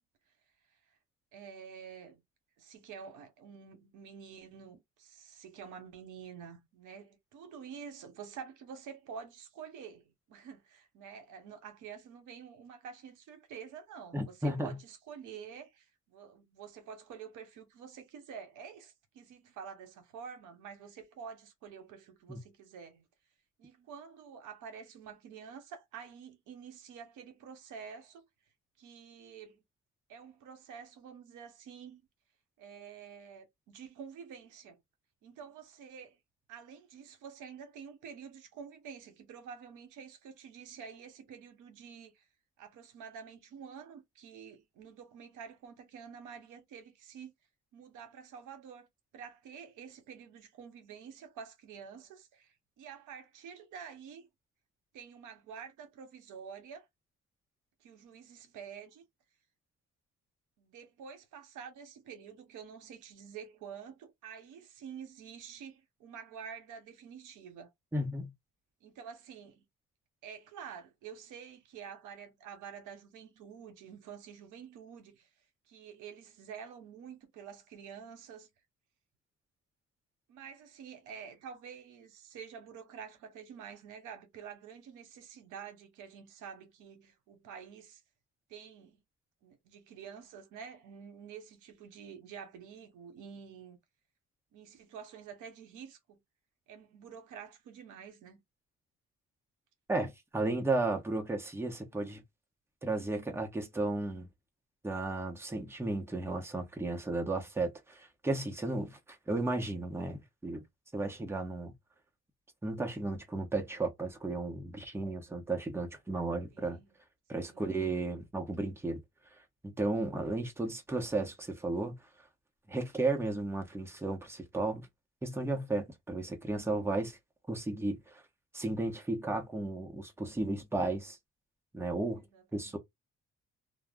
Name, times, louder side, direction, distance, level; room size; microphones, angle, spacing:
voice 1, 1.3-2.2 2.6-23.1 23.6-28.2 28.8-29.6 30.1-32.0 32.6-34.8 35.2-36.2 36.5-42.2 42.6-47.3 47.7-48.9 49.1-54.3 54.9-56.9 57.8-59.0 60.6-67.7 68.8-69.6 70.2-75.3 75.7-78.5 80.3-88.0 88.5-89.0 89.4-93.8 94.5-96.2 96.7-98.4 116.5-116.9 117.4-117.7 132.2-132.7, right 7 dB, 90° right, 0.9 m, -48 dB
voice 2, 14.1-14.8 22.3-22.4 67.9-68.3 99.9-102.2 102.8-104.3 104.8-110.6 110.9-111.7 112.6-116.8 117.3-119.0 119.6-122.0 122.7-124.9 125.2-127.2 127.5-128.2 128.5-131.2 131.7-132.2 132.5-132.8, right 2 dB, 10° right, 0.8 m, -34 dB
2.3 x 2.0 x 3.4 m
cardioid pair, 90°, 30 cm